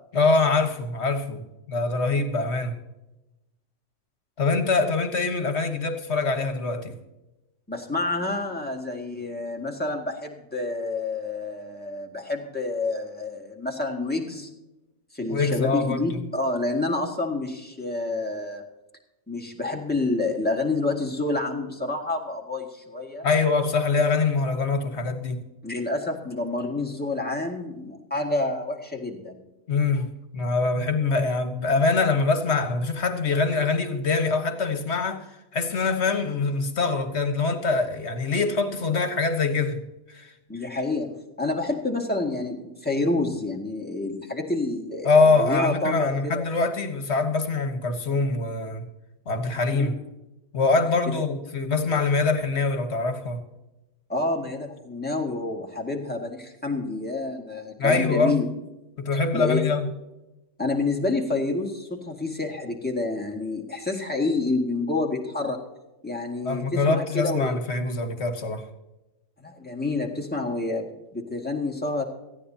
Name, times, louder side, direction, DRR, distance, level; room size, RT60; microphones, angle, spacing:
voice 1, 0.1-2.8 4.4-7.0 15.3-16.2 23.2-25.4 29.7-30.1 30.3-35.2 35.5-39.8 40.1-40.3 45.0-48.9 49.3-49.9 50.5-53.4 57.8-58.5 59.0-59.9 66.4-68.6, left 3 dB, 60° left, 7 dB, 1.6 m, -24 dB
voice 2, 7.7-14.5 15.1-18.6 19.3-23.3 25.6-29.4 40.5-41.1 41.4-46.4 49.7-50.0 51.1-51.2 54.1-58.5 59.3-59.6 60.6-65.6 66.0-67.6 69.4-72.0, left 2 dB, 5° left, 0 dB, 2.1 m, -28 dB
18.5 x 14.0 x 2.8 m, 0.97 s
omnidirectional pair, 1.3 m